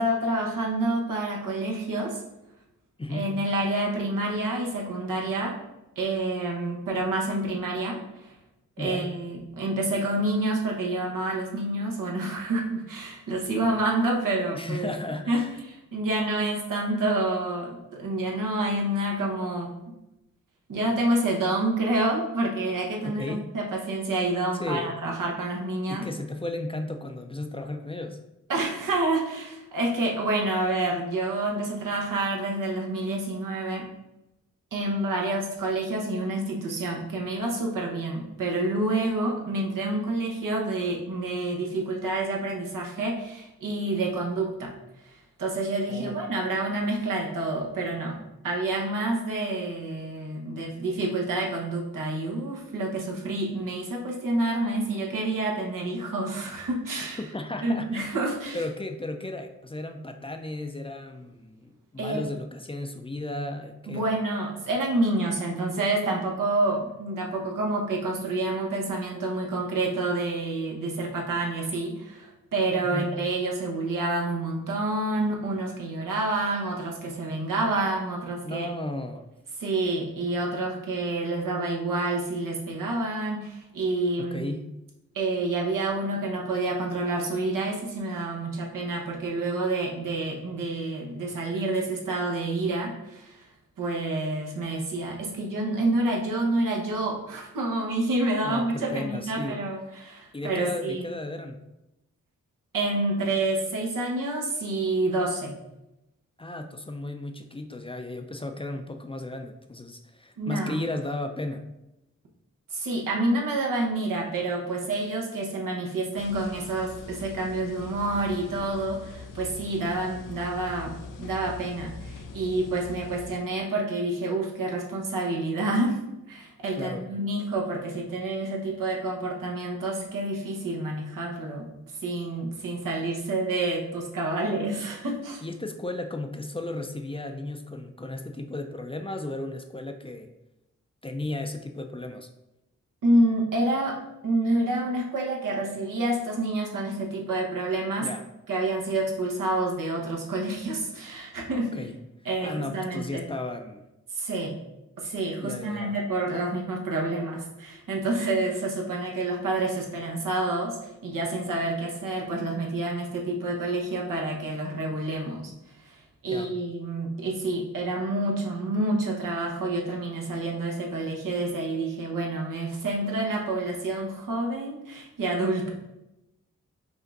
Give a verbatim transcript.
estado trabajando para colegios uh-huh. en el área de primaria y secundaria, eh, pero más en primaria. Eh, empecé con niños porque yo amaba a los niños, bueno, los sigo amando, pero pues, ya no es tanto, ya no hay una como, yo no tengo ese don, creo, porque hay que tener okay. mucha paciencia y don sí. para trabajar con los niños. ¿Y que se te fue el encanto cuando empezaste a trabajar con ellos? Es que, bueno, a ver, yo empecé a trabajar desde el dos mil diecinueve en varios colegios y una institución que me iba súper bien, pero luego me entré en un colegio de, de dificultades de aprendizaje y de conducta. Entonces yo dije, bueno, habrá una mezcla de todo, pero no, había más de, de dificultad de conducta y uff, lo que sufrí me hizo cuestionarme si yo quería tener hijos. ¿Pero qué? ¿Pero qué era? O sea, ¿eran patanes? ¿Eran malos de lo que hacían en su vida? ¿Qué? Bueno, eran niños, entonces tampoco, tampoco como que construían un pensamiento muy concreto de, de ser patán y así, pero entre ellos se bulleaban un montón, unos que lloraban, otros que se vengaban, otros que... No. Sí, y otros que les daba igual si les pegaban, y... Okay. Eh, y había uno que no podía controlar su ira. Ese sí me daba mucha pena porque luego de, de, de, de salir de ese estado de ira, pues me decía, es que yo no era yo, no era yo. Y me daba no, mucha pena, sí. pero, ¿Y de pero qué, sí. ¿de qué edad eran? Entre seis años y doce. Ah, entonces son muy, muy chiquitos, ya, ya yo pensaba que eran un poco más grandes, entonces más no. que iras daba pena. Sí, a mí no me daban ira, pero pues ellos que se manifiesten con esos ese cambios de humor y todo, pues sí, daba, daba, daba pena. Y pues me cuestioné porque dije, uff, qué responsabilidad el claro. tener un hijo, porque si tienen ese tipo de comportamientos, qué difícil manejarlo sin, sin salirse de tus cabales. ¿Y esta escuela como que solo recibía a niños con, con este tipo de problemas o era una escuela que tenía ese tipo de problemas? Era, era una escuela que recibía a estos niños con este tipo de problemas yeah. que habían sido expulsados de otros colegios. Okay. eh, ah, no, pues ya estaban... Sí, sí, justamente yeah, yeah. por los mismos problemas. Entonces se supone que los padres esperanzados y ya sin saber qué hacer, pues los metían en este tipo de colegio para que los regulemos. Y, yeah. y sí, era mucho, mucho trabajo. Yo terminé saliendo de ese colegio y desde ahí dije, bueno, me centro en la población joven y adulta.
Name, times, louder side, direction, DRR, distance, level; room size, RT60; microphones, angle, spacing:
voice 1, 0.0-2.2 3.1-5.6 6.0-8.3 8.8-14.9 15.3-19.8 20.7-26.0 28.5-33.9 34.7-44.7 45.0-57.2 57.6-58.6 62.0-62.2 63.9-78.7 79.6-84.5 85.1-93.5 93.8-101.0 102.7-105.5 110.4-110.8 112.7-126.0 126.3-131.6 132.0-135.4 143.0-144.0 144.2-148.1 148.5-151.7 152.2-153.2 154.1-154.5 155.0-160.8 161.0-165.5 165.8-166.0 166.2-175.7, right 2 dB, 85° right, -1 dB, 1.0 m, -28 dB
voice 2, 14.5-15.5 23.0-23.5 24.5-24.9 25.9-28.2 45.9-46.2 57.2-58.1 58.5-64.1 72.9-73.1 78.4-79.2 84.2-84.6 98.4-99.6 100.3-101.6 106.4-111.6 126.8-127.1 135.4-140.3 141.0-142.3 148.0-148.2 151.7-151.9 152.4-153.8 155.4-156.0 166.3-166.5, left 2 dB, 20° left, 5 dB, 0.4 m, -34 dB
sound 1, 116.2-123.3, left 3 dB, 85° left, 0.5 m, -43 dB
5.2 x 2.5 x 3.9 m, 0.92 s
cardioid pair, 55°, 31 cm